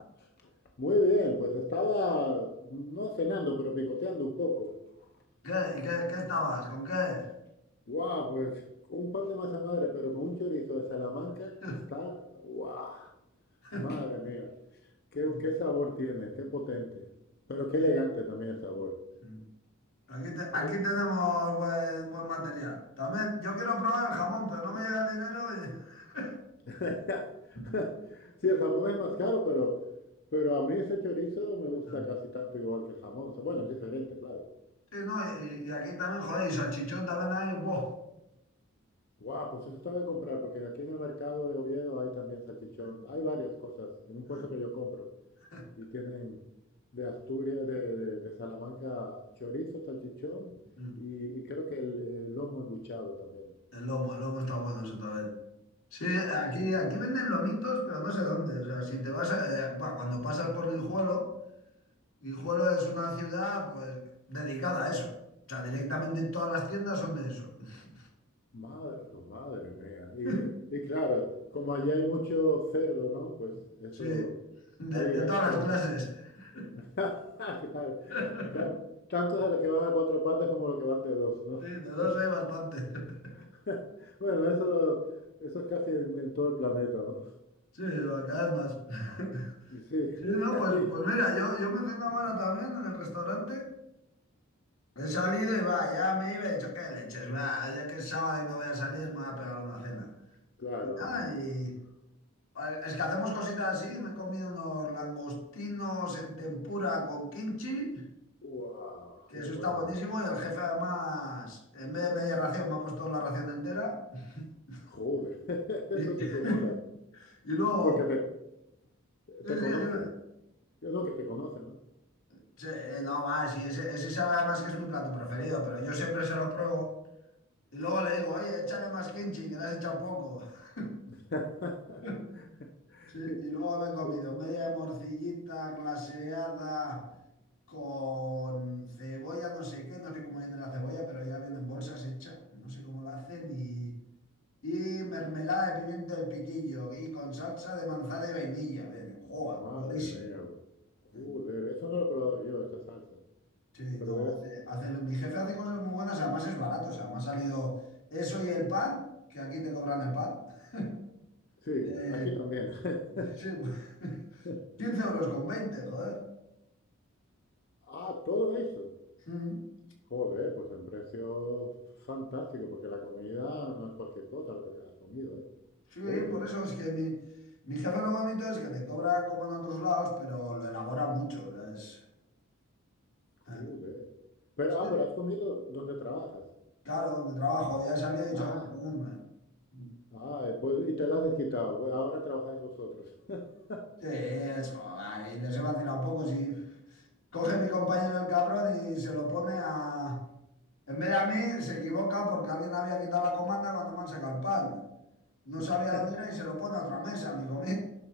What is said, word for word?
Muy bien, pues estaba, no cenando, pero picoteando un poco. ¿Qué? ¿Qué, qué estabas? ¿Con qué? Guau, pues un pan de masa madre, pero con un chorizo de Salamanca, está, guau, madre mía, qué, qué sabor tiene, qué potente, pero qué elegante también el sabor. Aquí, te, aquí tenemos buen, buen material. También yo quiero probar el jamón, pero no me llega el dinero. Y... sí, el jamón es más caro, pero, pero a mí ese chorizo me gusta casi tanto igual que el jamón. O sea, bueno, es diferente, claro. Sí, no, y, y aquí también, joder, y salchichón también hay, wow. Guau, pues eso está de comprar, porque aquí en el mercado de Oviedo hay también salchichón. Hay varias cosas, en un puesto que yo compro. Y tienen de Asturias, de, de, de Salamanca, chorizo, salchichón mm. y, y creo que el, el lomo embuchado también. El lomo, el lomo está bueno eso también. Sí, aquí, aquí venden lomitos, pero no sé dónde. O sea, si te vas a, cuando pasas por Guijuelo, Guijuelo es una ciudad pues dedicada a eso. O sea, directamente todas las tiendas son de eso. Madre, madre mía. Y, y claro, como allí hay mucho cerdo, ¿no? Pues eso. Sí, de, de todas las clases. Tanto de los que van a cuatro patas como los que van de dos, ¿no? Sí, de dos hay bastante. Bueno, eso, eso es casi en, en todo el planeta, ¿no? Sí, cada vez más. Sí, sí no, pues, pues mira, yo, yo me fui una hora también en el restaurante. He salido y va, ya me iba y he dicho, ¿qué leches? Va, ya que es sábado y no voy a salir, me voy a pegar una cena. Claro. Ah, y... es que hacemos cositas así, me he comido unos langostinos en tempura con kimchi, wow, que eso está buenísimo, y el jefe además, en vez de media ración, me ha puesto la ración entera. Joder, eso te conoce. Y luego... porque te, te sí, conocen, es lo que te conocen, ¿no? Sí, no más, y ese, ese sabe además que es mi plato preferido, pero yo siempre se lo pruebo, y luego le digo, oye, échale más kimchi, que le has echado poco. Sí, y luego me he comido media morcillita glaseada con cebolla, no sé qué, no sé cómo viene la cebolla, pero ya viene en bolsas hecha, no sé cómo la hacen, y, y mermelada de pimiento del piquillo, y con salsa de manzana y vainilla, ven, joder, buenísimo. Joder, eso no lo he probado yo, esa salsa. Sí, pero no, hace, hace, mi jefe hace cosas muy buenas, además es barato, o sea, me ha salido eso y el pan, que aquí te cobran el pan. Sí, eh, aquí también. Sí, quince euros con veinte, joder. Ah, todo eso. Mm. Joder, pues en precio fantástico, porque la comida no es cualquier cosa lo que has comido, ¿eh? Sí, sí, por eso es que mi, mi jefe lo bonito es que te cobra como en otros lados, pero lo elabora mucho, es... Joder. Pero, ah, pero has comido donde trabajas. Claro, donde trabajo, ya salí y he dicho, ah, ah, pues, y te lo has quitado, pues ahora trabajáis vosotros. Sí, eso, ahí les he vacilado un poco, si coge mi compañero el cabrón y se lo pone a... En vez de a mí, se equivoca porque alguien había quitado la comanda cuando me han sacado el pan. No sabía dónde era y se lo pone a otra mesa, amigo mío.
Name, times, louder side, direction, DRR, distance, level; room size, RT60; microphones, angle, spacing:
voice 1, 0.8-4.7 7.9-11.6 11.9-13.1 13.8-14.5 15.1-17.1 17.5-18.9 20.6-20.7 26.7-29.9 30.3-34.4 39.2-45.1 45.8-46.4 46.9-50.6 51.0-53.5 56.1-56.7 68.5-74.3 74.9-75.6 76.7-78.2 78.5-78.7 79.1-81.7 82.0-82.1 83.7-85.1 85.4-87.3 89.7-90.3 90.5-90.9 100.6-101.1 108.4-109.8 114.9-116.7 117.8-118.2 119.3-120.0 120.8-121.8 131.3-132.0 132.4-132.5 132.9-133.4 134.0-134.2 149.6-150.6 151.1-153.0 154.0-154.4 161.6-163.3 164.4-164.6 167.9-168.9 170.1-171.7 172.1-175.4 176.0-176.4 183.5-184.1 184.6-186.4 188.3-188.7 190.1-193.8 205.6-206.0, left 1 dB, 50° left, 2 dB, 0.6 m, -33 dB
voice 2, 5.4-7.2 11.6-11.8 13.6-13.9 19.2-19.4 20.1-26.3 27.6-27.7 31.9-32.0 34.9-37.9 42.8-42.9 44.3-44.5 45.5-45.6 50.8-51.0 53.7-55.3 55.9-61.3 62.2-64.0 64.3-65.1 65.5-68.1 70.2-70.5 73.9-74.3 74.8-76.7 78.1-78.6 81.6-83.3 87.8-89.7 90.2-93.6 95.0-100.1 100.8-101.8 102.5-108.0 109.3-114.8 115.9-116.7 117.1-118.0 119.4-120.1 122.3-126.9 127.7-130.9 132.0-132.2 133.1-137.0 137.7-144.0 144.6-150.3 151.1-151.3 153.7-157.8 158.1-159.0 159.3-161.0 161.8-162.3 163.4-164.2 164.8-166.2 169.3-169.6 175.9-177.2 177.6-182.0 183.5-183.7 184.8-184.9 186.8-189.2 189.7-189.9 194.0-196.6 197.3-200.2 200.9-204.8 205.4-207.7, left 2 dB, 85° left, -2 dB, 2.2 m, -33 dB
11.0 x 4.0 x 4.1 m, 0.86 s
head